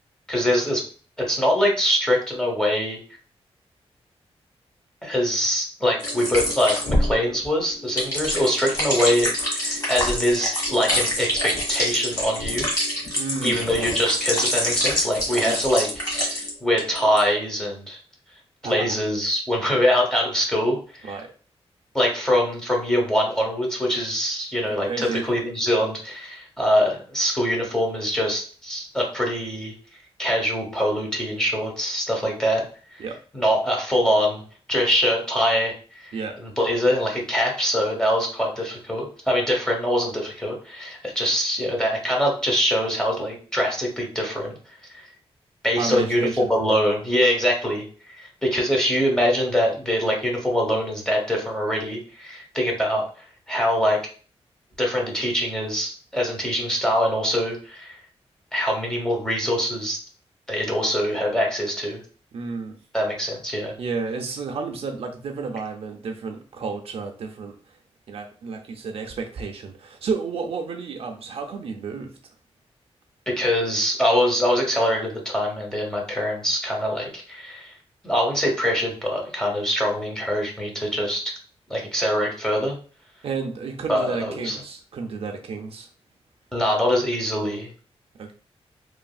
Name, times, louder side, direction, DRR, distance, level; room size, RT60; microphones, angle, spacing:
voice 1, 0.3-0.8 1.2-3.0 5.0-12.7 13.4-15.9 16.2-18.0 18.6-21.2 21.9-29.7 30.2-32.6 32.9-33.0 33.3-34.4 34.7-44.6 44.9-45.0 45.6-47.8 48.1-53.0 53.5-54.0 54.8-57.9 58.5-60.0 60.5-62.0 62.9-63.7 73.3-77.7 78.0-81.2 81.7-82.8 83.9-84.5 86.5-87.7, equal, 5° left, -1 dB, 0.9 m, -23 dB
sound 1, 6.0-16.5 16.8-17.2, left 1 dB, 30° left, 1.5 m, -26 dB
voice 2, 13.2-13.6 15.4-15.6 18.6-19.0 21.1-21.3 24.7-25.4 33.0-33.2 36.1-36.4 45.8-46.6 62.3-62.8 63.8-67.8 68.1-72.2 83.2-85.9 88.1-88.3, right 4 dB, 65° right, 3 dB, 0.4 m, -31 dB
3.1 x 2.4 x 2.3 m, 0.40 s
wide cardioid pair, 125°, 11 cm